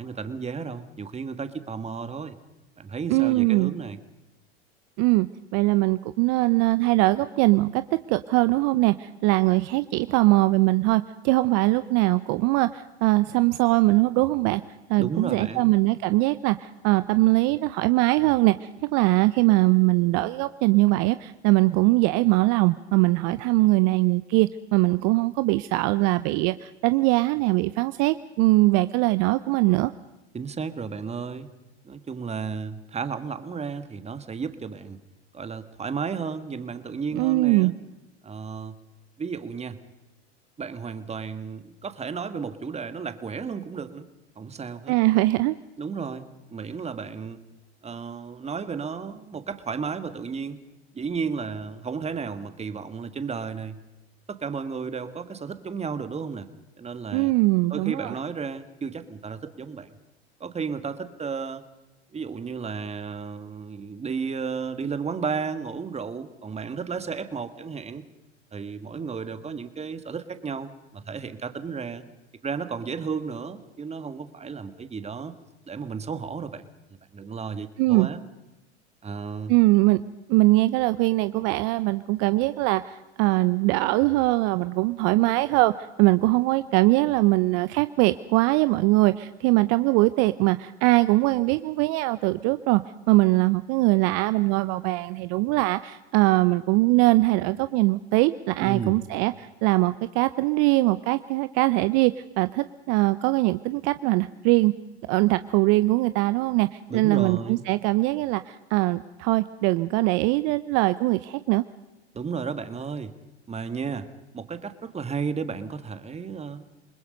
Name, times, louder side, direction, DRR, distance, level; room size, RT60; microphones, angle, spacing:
voice 1, 0.0-2.4 2.8-4.0 15.0-15.7 30.3-31.5 31.8-35.0 35.3-37.7 38.2-38.8 39.2-39.8 40.6-44.1 44.4-44.9 45.8-47.4 47.8-50.6 50.9-53.8 54.3-56.5 56.8-57.3 57.7-59.9 60.4-61.6 62.1-68.0 68.5-72.0 72.4-75.3 75.7-78.2 79.0-79.5 98.6-99.0 106.9-107.6 112.1-113.2 113.5-116.7, right 5 dB, 20° right, 11 dB, 1.6 m, -33 dB
voice 2, 3.1-3.7 5.0-5.3 5.5-14.6 14.9-29.9 37.1-37.7 44.9-45.5 57.1-58.1 77.8-78.1 79.5-80.0 80.3-85.7 86.0-92.8 93.1-104.7 105.1-111.6, right 20 dB, 50° right, 13 dB, 0.7 m, -21 dB
28.0 x 20.5 x 5.3 m, 1.0 s
hypercardioid pair, 95°, 33 cm